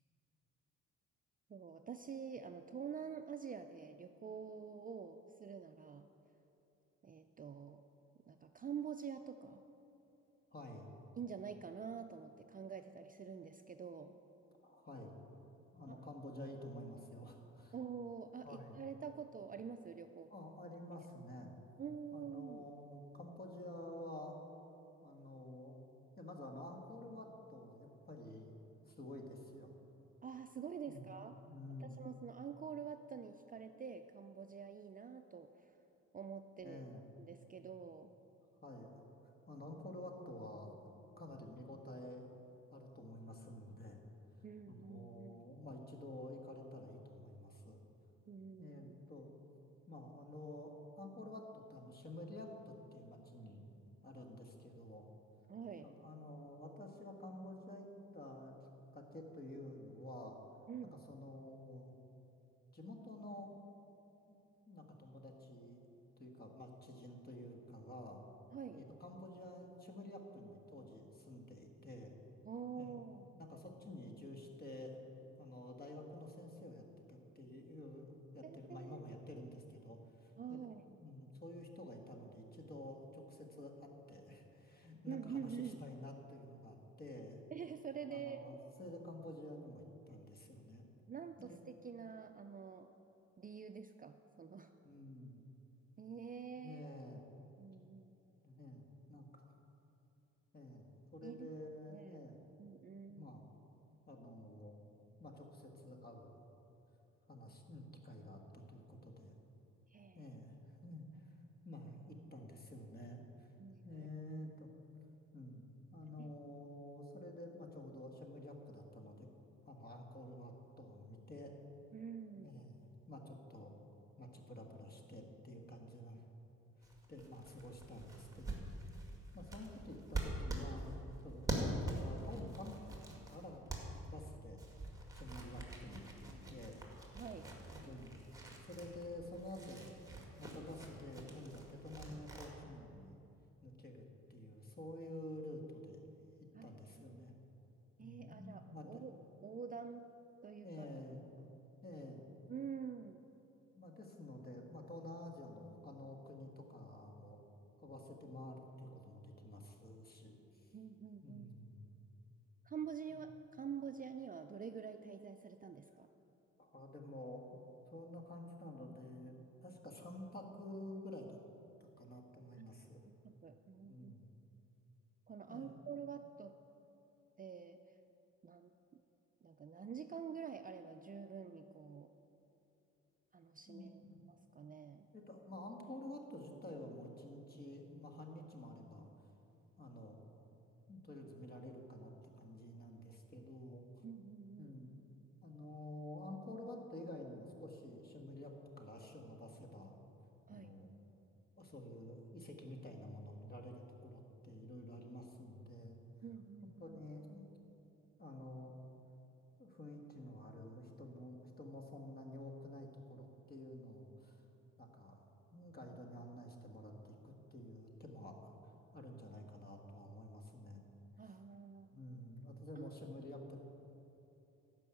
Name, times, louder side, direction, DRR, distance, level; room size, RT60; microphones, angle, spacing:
voice 1, 1.5-6.1 7.0-7.8 8.3-9.6 11.2-14.2 15.9-16.1 17.7-20.3 21.8-22.7 30.2-31.4 31.8-35.7 36.1-36.8 37.2-38.1 44.4-45.5 48.3-49.0 55.5-55.9 60.7-61.0 68.5-68.8 72.4-73.3 78.4-79.1 80.4-80.9 85.1-85.8 87.5-88.5 91.1-92.9 93.4-94.7 96.0-96.9 97.6-98.1 101.2-101.5 101.9-102.2 102.6-103.3 109.9-110.4 113.6-114.1 116.2-116.3 121.9-122.5 137.1-137.5 146.5-146.7 147.1-147.3 148.0-150.1 150.4-150.9 152.5-153.2 160.7-161.5 162.6-166.1 172.6-172.7 173.1-174.1 175.3-176.5 177.4-177.8 178.4-178.7 179.4-182.1 183.3-184.0 184.3-185.1 194.0-194.8 200.5-200.7 206.2-207.0 221.2-221.9 222.8-222.9, right 7 dB, 30° right, 8 dB, 0.4 m, -47 dB
voice 2, 10.5-10.9 14.6-15.2 15.7-17.7 18.4-18.9 20.3-21.5 22.1-24.3 25.0-25.8 26.2-28.6 28.8-29.7 30.9-31.0 31.4-32.0 36.6-37.0 38.6-38.9 39.5-40.7 41.2-42.4 42.7-44.0 44.7-47.8 48.6-49.3 49.9-55.1 55.8-57.9 58.1-58.5 58.9-60.4 61.1-61.9 62.7-63.5 64.3-64.4 64.7-65.8 66.2-68.2 68.7-72.2 72.8-73.0 73.3-75.0 75.4-80.6 81.0-87.4 88.1-90.9 91.5-91.7 94.8-95.4 96.6-97.2 98.4-99.5 100.5-102.4 103.1-103.5 104.1-104.8 105.2-106.4 107.3-109.3 110.1-111.4 111.6-113.5 113.8-114.7 115.3-119.3 119.6-121.6 122.4-123.7 124.2-126.2 126.8-128.6 129.3-131.0 131.2-132.9 133.3-134.6 135.1-136.2 136.5-136.8 137.8-138.1 138.6-140.1 140.4-143.1 143.6-146.0 146.6-147.3 148.0-149.0 150.6-151.2 151.8-152.3 153.8-157.4 157.8-160.7 161.2-161.9 163.1-163.2 166.6-171.4 171.8-173.0 173.8-174.2 175.5-175.9 183.7-184.2 185.1-189.1 189.8-190.2 190.9-194.0 194.6-194.9 195.4-200.0 200.5-200.9 201.6-206.0 206.6-207.5 208.2-208.7 209.6-214.4 214.8-215.2 215.5-220.8 221.2-221.3 221.9-223.6, left 1 dB, 30° left, 3 dB, 1.7 m, -51 dB
sound 1, 126.8-134.2 134.6-142.5, right 2 dB, 10° right, 2.1 m, -45 dB
12.0 x 5.5 x 8.8 m, 3.0 s
cardioid pair, 90°, 30 cm